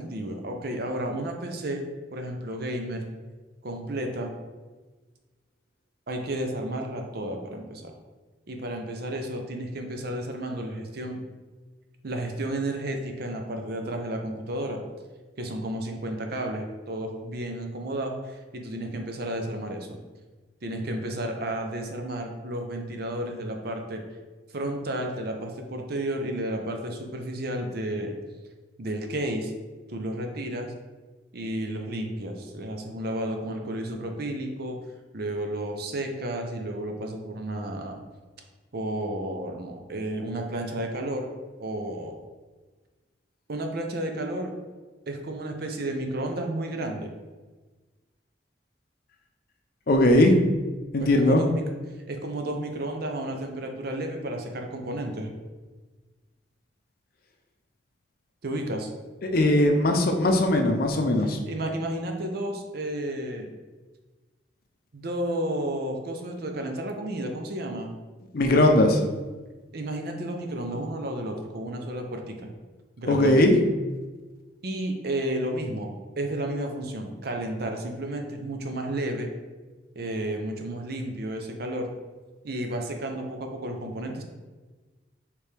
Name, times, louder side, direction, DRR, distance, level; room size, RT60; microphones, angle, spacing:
voice 1, 0.0-1.8 2.1-3.1 3.6-4.3 6.1-7.9 8.5-11.2 12.0-14.8 15.4-20.0 20.6-24.0 24.5-28.2 28.8-29.5 29.9-30.7 31.3-34.8 35.1-38.0 38.7-41.3 41.6-42.2 43.5-44.5 45.1-47.1 51.0-51.6 52.1-55.3 58.4-58.9 61.5-63.5 64.9-67.9 69.7-72.5 73.0-73.3 74.6-79.3 80.0-81.9 82.4-84.2, right 1 dB, 55° right, 3 dB, 0.6 m, -32 dB
voice 2, 49.9-50.4 50.9-51.4 59.2-61.4 68.3-69.0 73.1-73.6, left 1 dB, 50° left, 4 dB, 0.5 m, -19 dB
4.6 x 3.4 x 3.4 m, 1.3 s
head